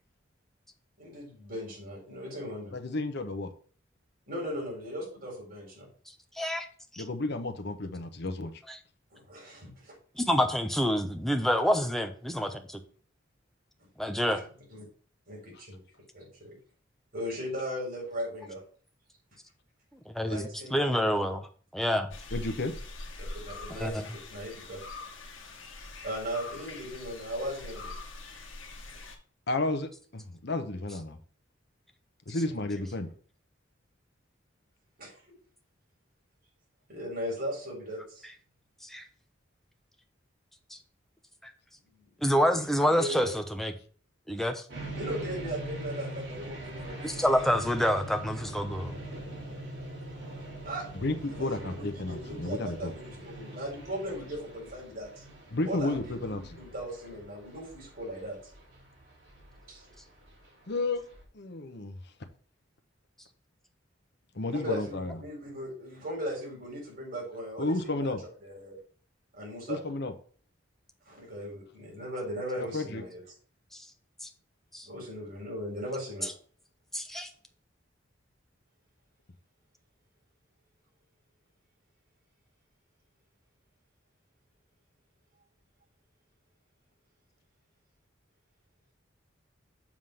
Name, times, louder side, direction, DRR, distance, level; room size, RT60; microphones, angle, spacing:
voice 1, 1.0-2.7 4.3-5.9 9.1-9.9 14.7-14.8 15.3-15.8 16.1-16.6 17.1-18.6 20.2-21.1 23.2-24.8 26.0-27.9 28.8-29.0 32.4-32.7 35.0-35.2 36.9-38.3 42.0-42.1 42.8-43.3 44.9-47.1 50.6-50.8 51.3-55.2 55.6-58.4 59.7-59.8 64.5-68.1 68.4-68.8 69.3-69.8 71.1-73.2 74.8-76.3, equal, 50° right, -2 dB, 4.2 m, -38 dB
voice 2, 2.7-3.5 7.0-8.5 22.3-22.7 29.5-31.2 32.3-33.1 50.9-52.9 55.5-56.6 60.7-61.0 61.3-62.0 64.3-65.2 67.6-68.2 69.7-70.1 72.6-73.0, left 2 dB, 60° left, 9 dB, 0.9 m, -32 dB
voice 3, 6.4-6.7 6.9-7.0 10.2-12.8 14.0-14.5 20.1-21.5 21.7-22.1 23.7-24.0 38.8-39.0 41.4-41.5 42.2-43.7 44.3-44.6 47.0-48.9 73.7-73.8 74.2-74.3 74.7-74.9 76.9-77.3, equal, ahead, 6 dB, 0.8 m, -27 dB
sound 1, 22.1-29.2, left 2 dB, 85° left, 1.4 m, -43 dB
sound 2, 44.7-61.2, right 1 dB, 65° right, 3.0 m, -43 dB
7.3 x 3.8 x 6.3 m, 0.44 s
head